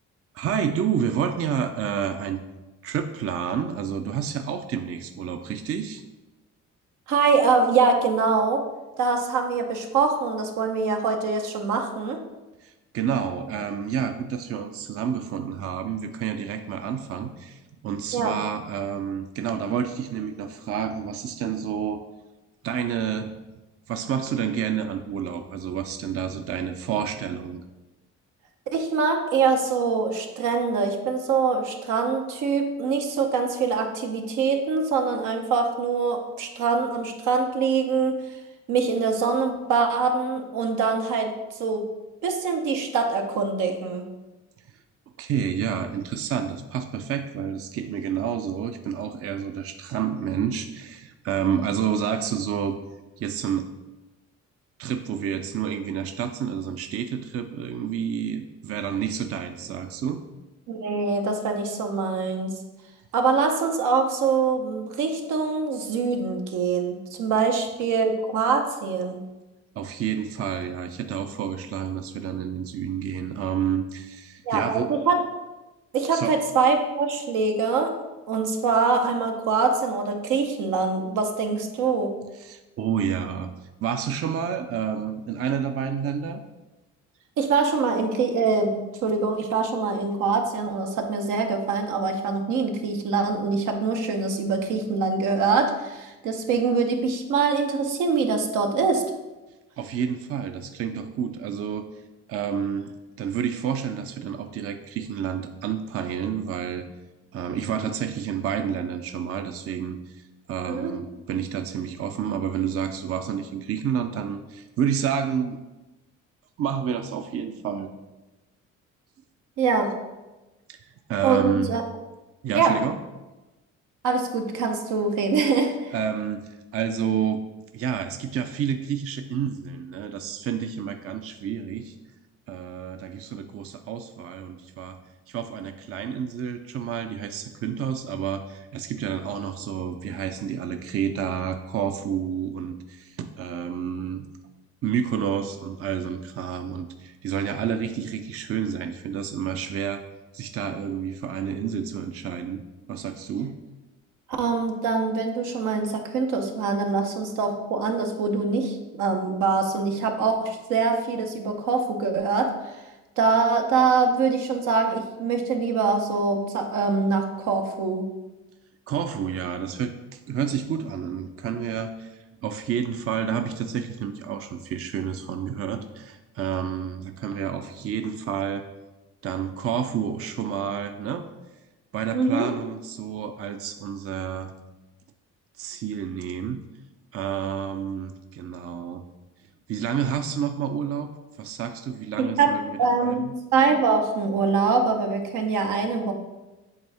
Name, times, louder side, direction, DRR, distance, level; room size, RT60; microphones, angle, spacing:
voice 1, 0.3-2.4 2.8-6.0 12.6-22.0 22.6-23.3 23.9-27.6 45.2-52.8 53.2-53.7 54.8-60.2 69.8-74.9 76.1-76.4 82.4-83.5 83.8-86.4 99.8-101.9 102.3-102.9 103.2-106.8 107.3-110.2 110.5-115.6 116.6-117.9 120.7-121.7 122.4-123.0 125.9-127.4 127.7-131.9 132.5-135.0 135.3-144.3 144.8-150.0 150.3-152.6 152.9-153.5 168.9-178.6 179.2-181.2 181.9-184.5 185.6-186.6 187.1-189.0 189.7-191.1 191.4-193.3, right 8 dB, 50° right, 8 dB, 0.5 m, -29 dB
voice 2, 7.1-8.7 9.0-12.2 18.1-18.3 28.7-38.2 38.7-41.3 41.6-41.8 42.2-44.1 60.7-62.5 63.1-69.2 74.5-75.2 75.9-77.9 78.3-82.1 87.4-99.0 110.7-110.9 119.6-119.9 121.2-121.8 122.5-122.8 124.0-125.9 154.4-162.6 163.2-168.1 182.1-182.5 192.2-193.2 193.5-196.1, right 4 dB, 85° right, 4 dB, 0.8 m, -24 dB
7.9 x 3.6 x 3.4 m, 1.1 s
cardioid pair, 90°, 30 cm